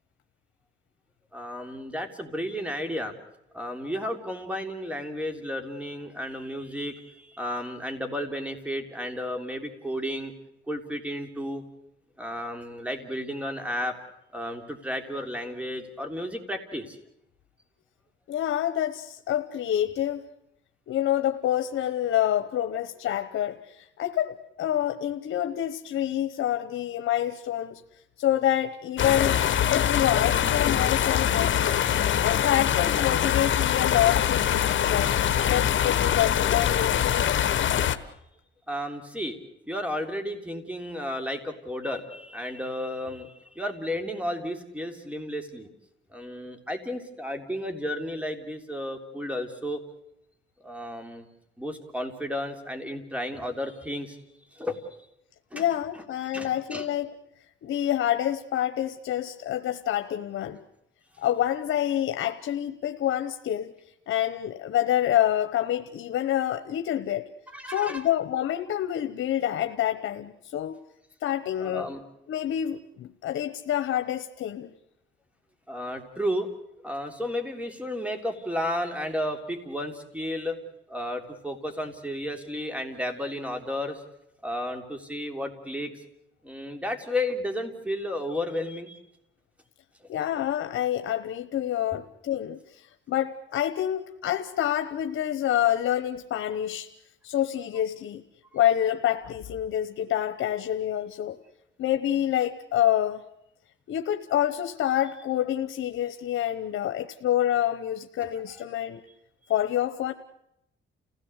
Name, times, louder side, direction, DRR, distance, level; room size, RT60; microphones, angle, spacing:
voice 1, 1.3-3.1 3.5-10.3 10.7-11.6 12.2-13.9 14.3-17.0 38.7-39.4 39.6-45.7 46.1-49.8 50.6-51.3 51.6-54.2 54.5-54.8 55.5-55.6 56.3-56.9 67.5-68.1 71.6-72.0 75.7-76.5 76.8-80.6 80.9-84.0 84.4-85.9 86.4-89.0 90.0-90.1, left 1 dB, 5° right, 6 dB, 3.5 m, -33 dB
voice 2, 18.3-20.3 20.9-27.8 28.2-31.8 32.2-35.1 35.4-37.4 55.5-57.1 57.6-60.6 61.2-63.7 64.1-67.3 67.7-70.8 71.2-71.9 72.3-74.7 90.1-96.9 97.2-98.2 98.5-101.4 101.8-103.2 103.9-109.0 109.5-110.1, left 11 dB, 85° left, 9 dB, 1.0 m, -27 dB
sound 1, 29.0-38.0, left 10 dB, 65° left, 1.3 m, -23 dB
29.5 x 16.5 x 8.1 m, 0.83 s
cardioid pair, 95°, 21 cm